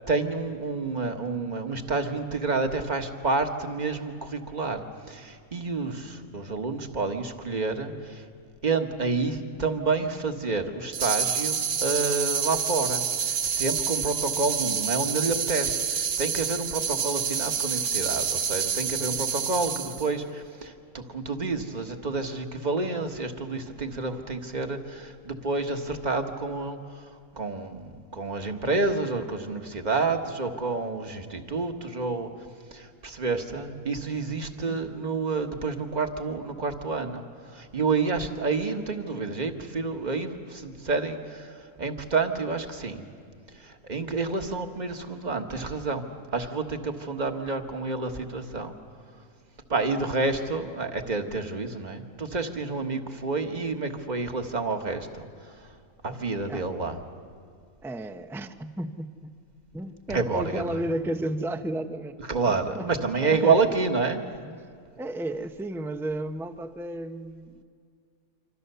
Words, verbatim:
tem um, um, um, um estágio integrado, até faz parte mesmo curricular. E os, os alunos podem escolher entre, aí também fazer o estágio uh, lá fora, sempre com um protocolo, não é onde lhe apetece. Tem que haver um protocolo assinado com a universidade, ou seja, tem que haver um protocolo que depois, como tu dizes, todas essas equivalências, tudo isso tem que ser, tem que ser depois acertado com, com, com as empresas, ou com as universidades, ou com os institutos, ou percebeste? Isso existe no, depois no quarto, no quarto ano. E eu aí, acho, aí não tenho dúvidas, aí prefiro, aí se disserem é importante, eu acho que sim. Em, em relação ao primeiro e segundo ano, tens razão, acho que vou ter que aprofundar melhor com ele a situação. Pá, e do resto, é ter, ter juízo, não é? Tu disseste que tinhas um amigo que foi, e como é que foi em relação ao resto? À vida dele lá? É... É bom, aquela vida que a gente já, exatamente. Claro, mas também é igual aqui, não é? É, é sim, mas a malta até...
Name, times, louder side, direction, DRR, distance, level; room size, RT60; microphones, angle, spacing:
voice 1, 0.1-8.2 8.6-32.3 32.7-43.1 43.5-48.7 49.7-55.7 56.0-57.0 60.1-60.8 62.3-64.2, right 3 dB, 30° right, 5 dB, 1.5 m, -29 dB
sound 1, 10.9-20.1, right 7 dB, 65° right, 1.3 m, -28 dB
voice 2, 57.8-59.3 59.7-62.2 62.5-62.9 63.2-63.6 64.4-64.7 65.0-67.6, right 1 dB, 5° right, 8 dB, 0.5 m, -33 dB
26.5 x 26.0 x 6.9 m, 2.2 s
omnidirectional pair, 1.5 m